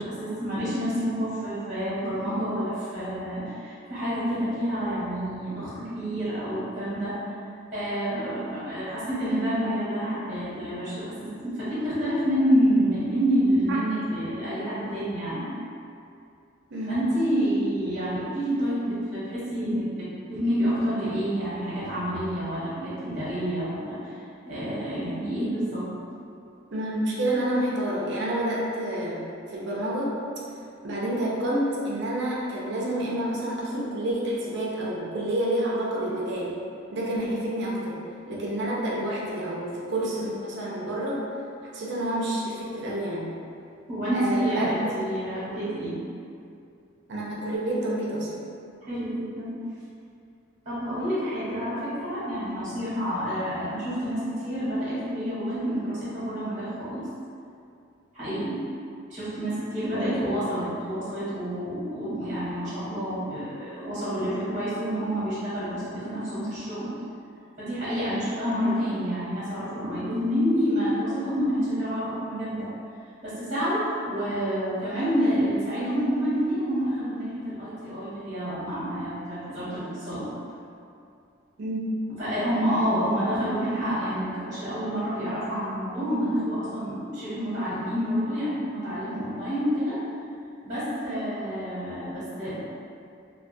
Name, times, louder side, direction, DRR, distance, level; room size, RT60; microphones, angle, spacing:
voice 1, 0.0-7.1 7.7-15.5 16.9-24.1 24.5-25.9 43.9-45.9 48.9-49.5 50.6-57.0 58.1-58.6 59.1-66.9 67.6-72.7 73.2-80.3 82.2-90.0 90.6-92.5, equal, 40° right, -11 dB, 0.9 m, -28 dB
voice 2, 26.7-29.2 29.5-30.2 30.8-36.6 36.9-41.2 41.7-43.3 44.1-44.6 47.1-48.4 59.9-60.3 81.6-81.8, right 1 dB, 60° right, -4 dB, 0.5 m, -29 dB
2.3 x 2.3 x 2.6 m, 2.5 s
head